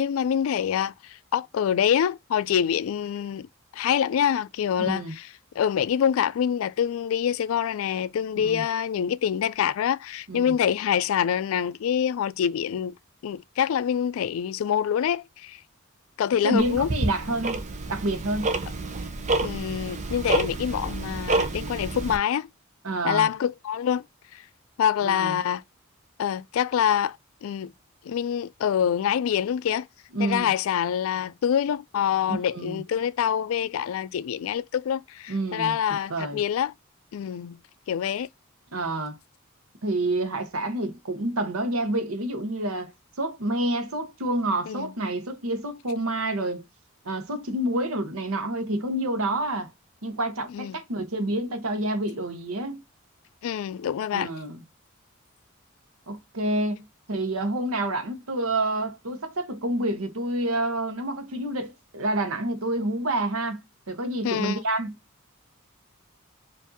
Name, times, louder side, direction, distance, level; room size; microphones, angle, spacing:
voice 1, 0.0-3.5 3.7-5.3 5.6-12.9 13.2-15.6 16.2-17.0 19.4-22.5 23.0-24.0 24.3-24.4 24.8-25.6 26.2-27.2 27.4-27.7 28.0-29.9 30.2-36.7 37.1-37.6 37.9-38.3 44.7-44.9 50.5-50.8 53.4-54.3 64.2-64.6, left 8 dB, 75° left, 0.3 m, -26 dB
voice 2, 4.8-5.1 8.4-8.6 10.3-10.5 16.4-17.6 17.9-18.5 22.8-23.3 25.0-25.4 30.1-30.5 32.3-32.8 35.3-35.8 36.1-36.4 38.7-39.2 39.8-42.9 43.2-46.6 47.0-49.7 50.0-52.8 54.1-54.6 56.1-65.0, right 1 dB, 85° right, 0.9 m, -28 dB
Tick-tock, 16.6-22.2, right 2 dB, 35° right, 0.6 m, -29 dB
4.7 x 2.6 x 2.6 m
head